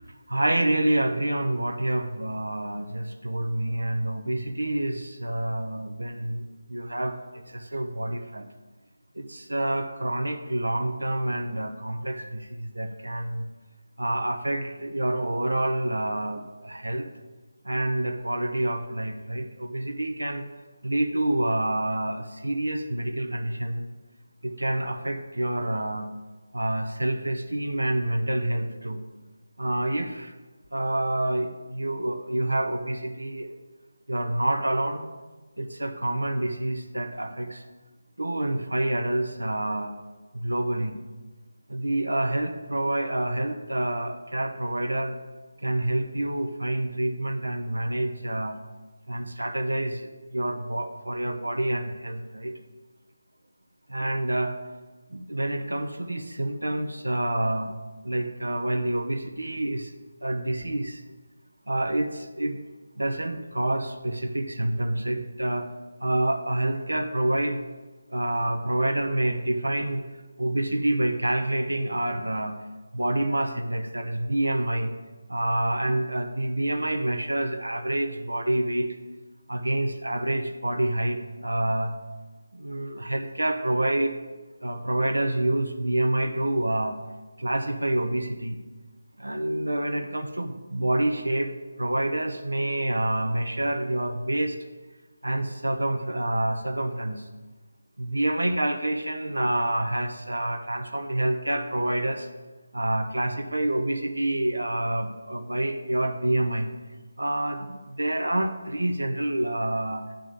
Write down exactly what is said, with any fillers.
I really agree on what you have uh, just told me, and obesity is uh, when you have excessive body fat. It's a chronic, long term, and uh, complex disease that can uh, affect your overall uh, health and the quality of life, right? Obesity can lead to uh, serious medical condition. It can affect your uh, uh, self esteem and mental health too. Uh, if uh, you you have obesity, you are not alone. It's a common disease that affects two in five adults uh, globally. The uh, health provi- uh, health uh, care provider can help you find treatment and manage uh, and strategize your bo- for your body and health, right? And uh, when it comes to the symptoms, uh, like uh, while the obesity is a disease, uh, it's it doesn't cause specific symptoms. It uh, uh, a healthcare provide uh, provider may define obesity by calculating our uh, body mass index, that is B M I, uh, and uh, the B M I measures average body weight against average body height. Uh, mm, healthcare provide uh, providers use B M I to uh, classify obesity. And uh, when it comes to body shape, providers may uh, measure your waist and circumf- uh, circumference. B M I calculation uh, has uh, transformed healthcare providers uh, classify obesity uh, b- by your B M I. Uh, there are three general uh,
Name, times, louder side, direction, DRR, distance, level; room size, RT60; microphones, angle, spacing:
voice 1, 0.3-6.4 6.7-7.1 7.7-8.4 9.5-12.2 12.8-13.4 14.0-16.4 16.7-17.0 17.7-20.4 20.8-23.8 24.4-26.0 26.5-29.0 29.6-30.1 30.7-31.5 31.7-33.5 34.1-35.1 35.6-37.5 38.2-39.9 40.4-41.0 41.7-45.1 45.6-48.5 49.1-49.9 50.3-52.5 53.9-54.5 55.1-57.7 58.1-59.8 60.2-60.9 61.7-62.1 62.4-62.5 63.0-65.7 66.0-67.6 68.1-70.0 70.4-72.5 72.9-74.9 75.3-78.9 79.5-81.2 81.4-81.9 82.6-84.1 84.6-86.9 87.4-88.6 89.2-91.5 91.8-94.5 95.2-97.2 98.0-102.2 102.7-106.7 107.2-107.6 108.0-110.0, right 1 dB, 80° right, 8 dB, 0.8 m, -27 dB
10.0 x 3.7 x 6.8 m, 1.3 s
figure-of-eight pair, 155°, 0 cm